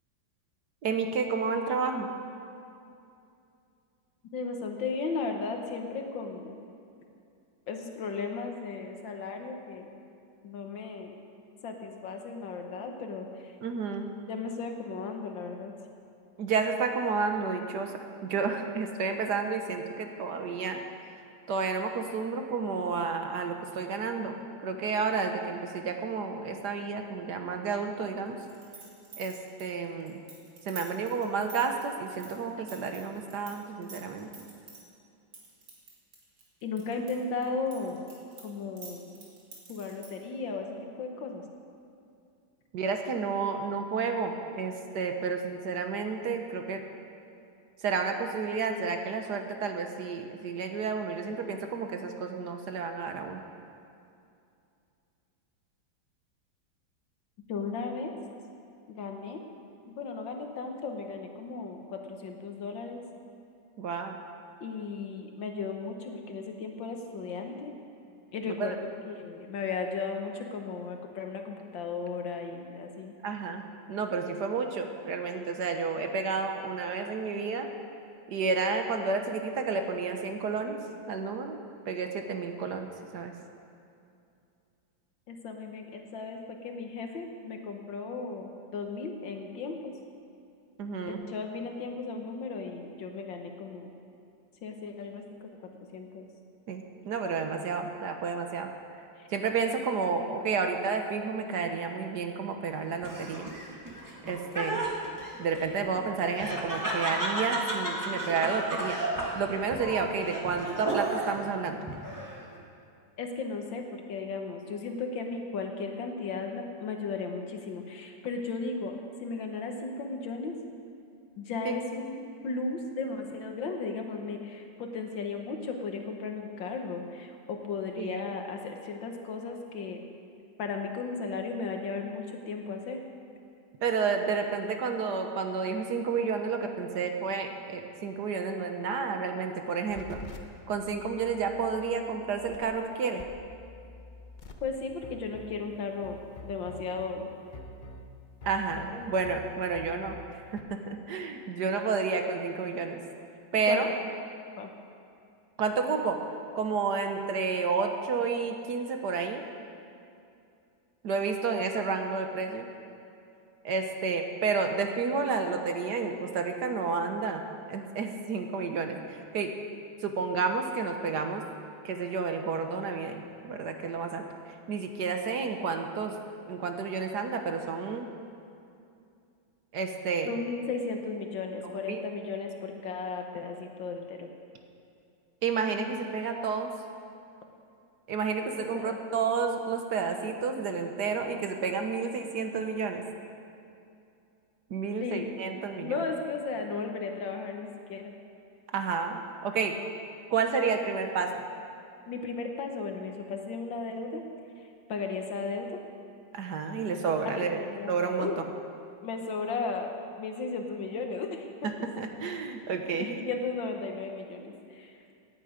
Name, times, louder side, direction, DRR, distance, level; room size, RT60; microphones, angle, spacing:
voice 1, 0.8-2.1 13.6-14.1 16.4-17.9 18.2-20.8 21.5-28.4 29.2-30.2 30.7-34.3 42.7-46.8 47.8-53.4 63.8-64.1 68.5-68.8 73.2-73.6 73.9-77.7 78.3-80.8 81.1-81.6 81.8-83.3 90.8-91.2 96.7-98.7 99.3-103.5 104.2-104.8 105.4-109.0 109.3-111.8 121.6-121.7 128.0-128.2 133.8-140.2 140.7-143.2 148.4-150.2 150.5-153.0 153.5-153.9 155.6-156.2 156.5-159.4 161.0-162.7 163.6-167.4 167.7-169.5 170.0-171.4 171.8-176.1 176.5-178.1 179.7-180.3 181.6-182.0 185.4-186.7 188.1-193.0 194.7-196.0 198.7-199.7 200.3-201.4 206.3-207.6 207.9-208.3 212.0-213.1, right 5 dB, 65° right, 5 dB, 1.4 m, -31 dB
voice 2, 4.3-6.6 7.7-10.0 10.4-11.2 11.6-13.6 14.3-15.7 36.6-38.0 38.4-39.1 39.7-41.4 57.5-58.1 58.9-59.4 59.9-63.0 64.6-67.7 68.3-73.1 85.3-88.5 88.7-89.9 91.1-93.9 94.6-95.5 95.9-96.3 99.2-99.3 113.2-120.5 121.4-130.0 130.6-133.0 144.6-146.2 146.4-147.3 148.8-149.1 153.7-153.8 154.6-154.7 180.3-184.3 188.5-189.0 194.9-195.3 195.8-198.1 202.1-204.2 204.6-205.8 207.2-208.4 209.0-209.9 210.2-211.5 213.0-215.0, left 4 dB, 75° left, 4 dB, 1.9 m, -35 dB
sound 1, 28.4-33.5 33.8-34.8 35.3-37.1 37.4-40.2, right 4 dB, 85° right, 3.3 m, -47 dB
Laughter, 103.0-111.4 111.9-112.5, right 2 dB, 10° right, 1.4 m, -33 dB
sound 2, 139.9-150.6, left 2 dB, 50° left, 0.5 m, -47 dB
17.0 x 10.0 x 5.1 m, 2.5 s
omnidirectional pair, 2.1 m